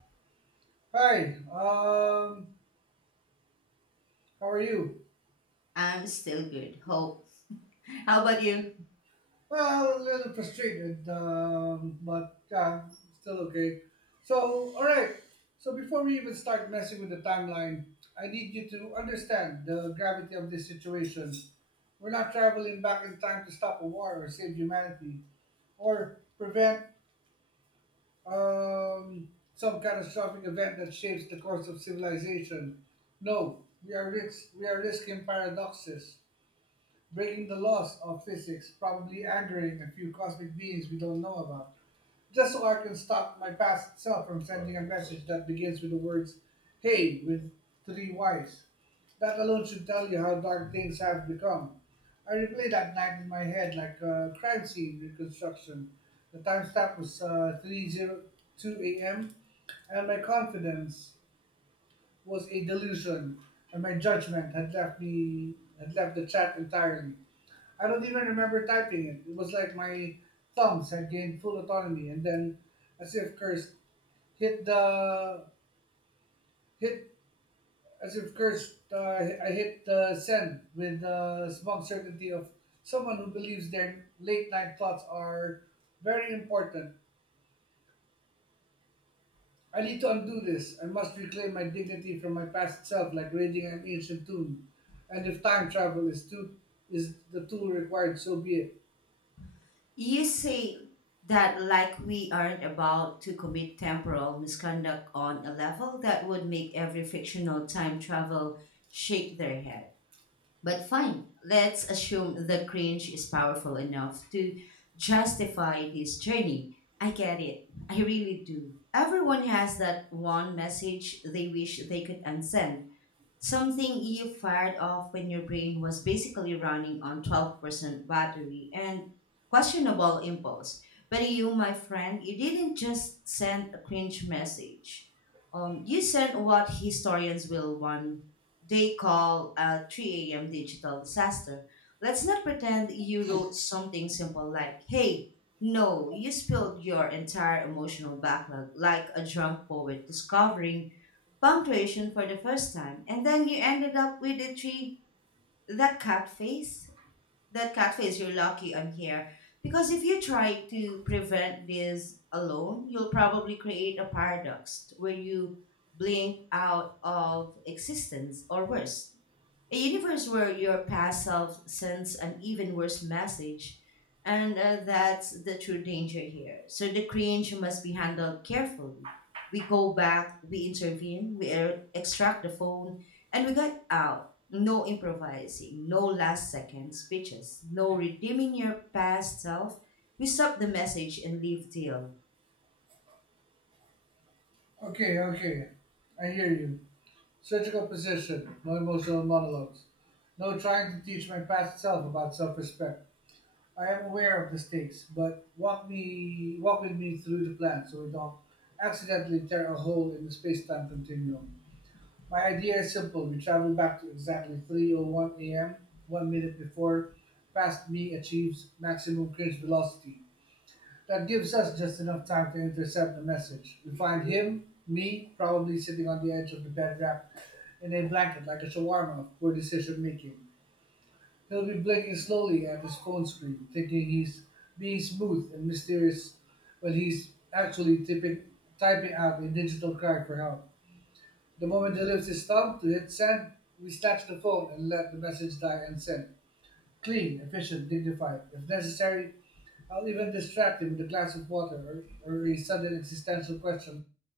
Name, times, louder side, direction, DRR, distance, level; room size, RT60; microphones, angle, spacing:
voice 1, 0.9-2.5 4.4-5.0 9.5-12.9 13.3-13.7 14.3-15.2 15.6-17.9 18.2-21.5 22.0-25.2 25.8-26.1 26.4-26.8 28.3-29.2 29.6-32.8 33.2-33.6 33.8-36.1 37.1-41.6 42.3-46.3 46.8-47.5 47.9-48.6 49.2-51.7 52.3-55.9 56.3-58.2 58.6-59.3 59.7-61.1 62.3-63.4 63.7-67.2 67.5-70.1 70.6-72.5 73.0-73.7 74.4-75.5 76.8-77.0 78.0-82.5 82.9-85.5 86.0-86.9 89.7-94.6 95.1-96.5 96.9-98.7 135.7-135.8 143.2-143.4 179.0-179.7 194.8-195.7 196.2-196.8 197.4-199.7 200.4-203.0 203.8-208.3 208.8-211.5 212.3-215.8 216.1-217.1 217.5-220.2 220.8-230.4 231.5-236.3 236.8-238.4 238.8-240.6 241.6-243.5 243.8-246.3 247.0-249.3 249.9-254.0, right 1 dB, 25° right, 5 dB, 0.4 m, -31 dB
voice 2, 5.8-7.1 7.9-8.7 50.6-50.7 99.4-99.5 100.0-100.9 101.3-108.5 108.9-109.8 110.6-114.5 115.0-116.6 117.0-122.8 123.4-129.0 129.5-130.7 131.1-135.0 135.5-138.2 138.7-141.6 142.0-145.2 145.6-150.8 151.4-154.9 155.7-156.7 157.5-159.2 159.6-162.1 162.3-165.5 165.9-169.0 169.7-173.7 174.2-179.0 179.5-182.9 183.3-184.2 184.5-189.7 190.2-192.1, left 3 dB, 75° left, 3 dB, 0.6 m, -30 dB
3.2 x 2.5 x 2.6 m, 0.36 s
head